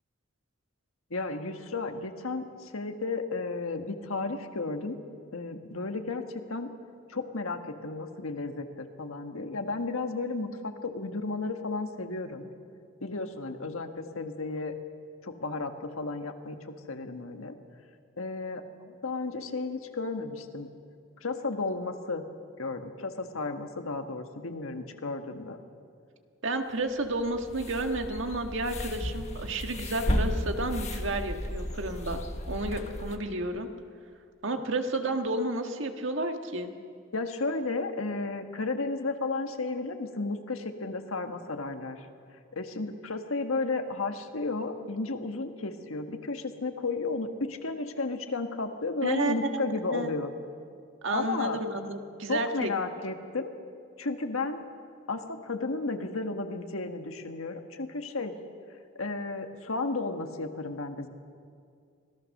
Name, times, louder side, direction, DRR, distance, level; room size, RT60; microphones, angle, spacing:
voice 1, 1.1-5.0 5.3-6.7 7.1-12.5 13.0-14.8 15.2-17.6 18.2-18.6 19.0-20.7 21.2-22.3 22.6-25.6 37.1-42.0 42.5-50.3 51.1-51.6 52.3-53.5 54.0-54.6 55.1-58.3 58.9-61.1, left 3 dB, 90° left, 6 dB, 1.6 m, -33 dB
voice 2, 26.4-32.2 32.5-33.7 34.4-36.7 49.0-50.1 51.0-52.7, right 2 dB, 70° right, 5 dB, 1.7 m, -31 dB
sound 1, 27.0-33.2, left 1 dB, 35° left, 1.4 m, -34 dB
25.5 x 17.5 x 6.6 m, 2.3 s
head